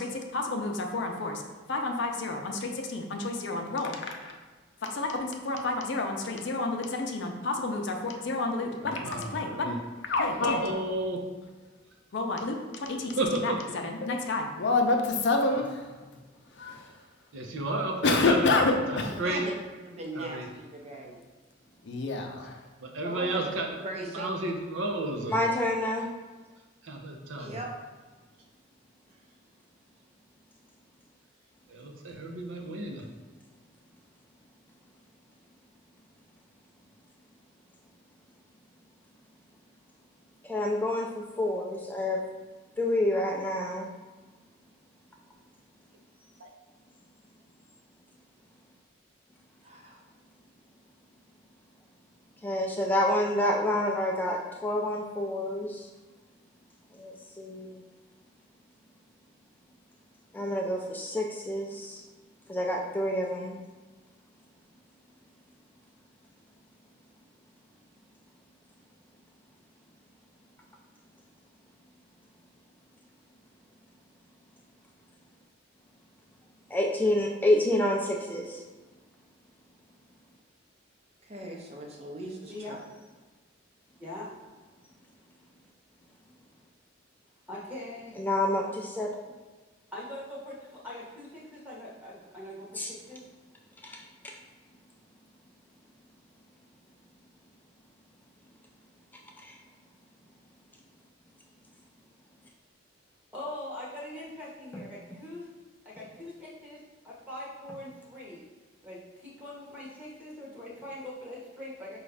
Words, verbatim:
Straight six. Possible moves are four on fours. five on five, zero on straight sixteen, on choice zero on roll. Five, select opens four on five on zero on straight, zero on balut seventeen on. Possible moves are four, zero on balut. Button says play, button. Play, dimmed. Roll one, balut, twenty, eighteen, sixteen, back, seven, night sky. Well, I'm up to seven. Yes, you are up to seven. Straight. Yeah. But everybody else got lousy rolls. My turn now. Have a time. Yep. It looks like Herbie might win them. Okay, I'm going for fours. I have three right now. Okay, so that one, that round I got twelve on fours. Let's see. I'm gonna go for sixes because I got three of them. eighteen, eighteen on sixes. Okay, so it's Louise's turn. Yeah. Yeah. Okay. And now I'm up to seven. I'm gonna go for. I got two sixes. I got. I'm gonna go for sixes. Oh, I got an interesting here. I got two. I got two sixes. A five, four, and three. Do I keep going with my sixes, or do I try and go for that straight? But I got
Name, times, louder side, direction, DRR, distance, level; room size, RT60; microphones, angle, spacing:
voice 1, 0.0-1.4 1.7-4.3 4.9-9.8 10.1-10.7 12.1-12.6 12.9-13.0 13.4-13.5 13.8-15.9 16.6-16.9 18.0-19.2 21.8-22.6, left 3 dB, 65° left, 3 dB, 0.5 m, -29 dB
voice 2, 9.0-9.8 10.4-11.3 13.2-13.6 17.3-18.6 18.9-19.5 20.1-20.5 22.8-23.7 24.1-25.3 26.8-27.6 31.7-33.1 46.4-46.5, right 2 dB, 80° right, 2 dB, 0.7 m, -32 dB
voice 3, 19.2-19.6 19.9-21.2 22.9-24.3 27.4-27.7 29.1-29.2 49.6-50.0 81.2-82.7, right 1 dB, 35° right, 0 dB, 0.6 m, -40 dB
voice 4, 25.3-26.1 33.9-34.1 34.7-35.3 35.9-37.4 37.8-38.4 39.0-39.7 40.0-42.3 42.7-44.7 45.0-46.4 46.9-47.6 48.0-48.2 48.5-48.8 49.3-49.7 50.2-50.8 51.7-52.1 52.4-56.0 56.9-57.9 59.3-59.4 59.7-59.8 60.3-63.7 64.4-64.8 65.4-65.5 66.0-66.9 67.4-69.0 69.3-69.6 69.9-70.0 70.4-72.6 73.0-74.0 74.2-75.4 75.9-76.0 76.3-76.4 76.7-79.3 79.6-79.7 80.3-80.4 84.8-85.7 86.1-86.4 88.1-89.3 92.7-92.9 93.4-94.8 95.1-95.8 96.2-96.3 96.7-97.0 97.4-97.5 97.8-97.9 98.4-99.9 100.2-100.9 101.3-101.9 102.3-102.5 104.7-104.8 105.1-105.2 106.0-106.1, left 1 dB, 10° left, 0 dB, 0.3 m, -33 dB
voice 5, 84.0-84.3 87.5-88.2 89.9-93.2 103.3-105.5 105.8-108.4 108.8-112.0, left 1 dB, 10° right, -6 dB, 0.9 m, -42 dB
5.1 x 2.3 x 3.3 m, 1.3 s
head